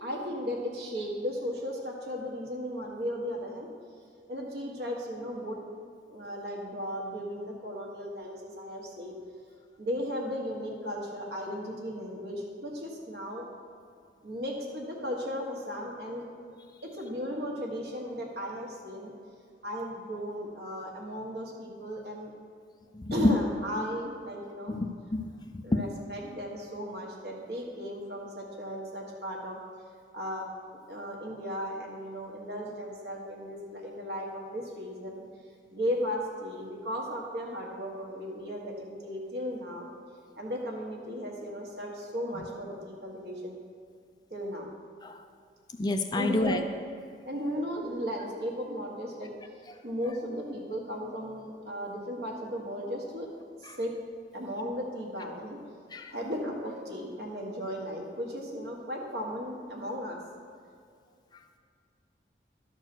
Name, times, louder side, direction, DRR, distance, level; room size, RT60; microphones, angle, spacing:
voice 1, 0.0-3.7 4.3-5.6 6.1-9.1 9.8-13.5 14.2-16.2 16.8-19.1 19.6-22.3 23.1-24.8 25.6-29.6 30.1-30.4 30.9-35.2 35.7-39.9 40.4-43.6 44.3-44.7 46.1-46.6 47.2-49.3 49.8-53.3 53.6-53.9 54.3-55.6 56.1-60.2, equal, 65° right, -1 dB, 1.6 m, -36 dB
voice 2, 23.0-23.3 24.7-24.9 25.1-25.8 45.0-45.1 45.8-46.6 55.9-56.1, left 2 dB, 25° left, 6 dB, 0.4 m, -27 dB
12.0 x 4.5 x 6.1 m, 2.2 s
head